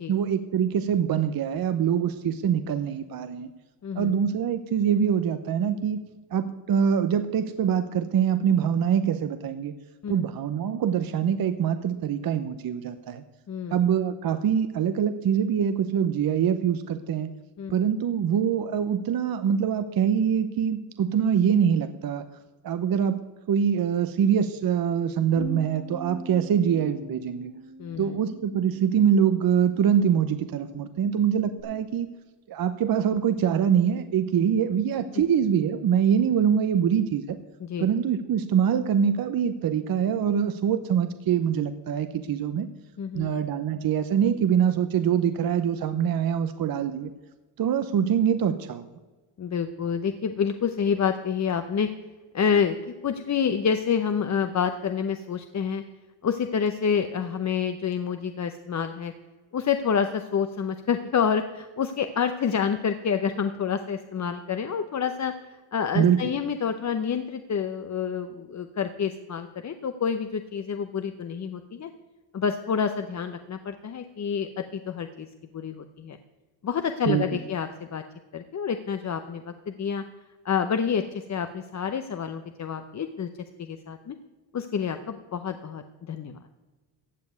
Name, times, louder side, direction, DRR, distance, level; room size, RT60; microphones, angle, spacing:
voice 1, 0.1-3.5 3.9-6.0 6.3-9.7 10.1-13.2 13.7-17.3 17.7-22.3 22.6-23.2 23.5-27.5 28.0-32.1 32.5-37.4 37.8-42.7 43.1-47.1 47.6-48.9 65.9-66.2 77.1-77.2, right 8 dB, 45° right, 10 dB, 0.7 m, -24 dB
voice 2, 3.8-4.1 10.0-10.1 13.5-13.8 17.6-17.7 27.8-28.2 35.1-35.2 37.6-37.9 43.0-43.3 49.4-51.9 52.3-52.8 53.0-55.8 56.2-59.1 59.5-65.3 65.7-71.9 72.3-75.3 75.5-76.2 76.6-78.0 78.3-80.0 80.4-83.3 83.6-84.2 84.5-86.4, left 7 dB, 35° left, 8 dB, 0.7 m, -28 dB
Bass guitar, 25.4-31.6, left 3 dB, 75° left, 5.1 m, -43 dB
15.5 x 5.3 x 9.4 m, 1.3 s
cardioid pair, 110°, 50 cm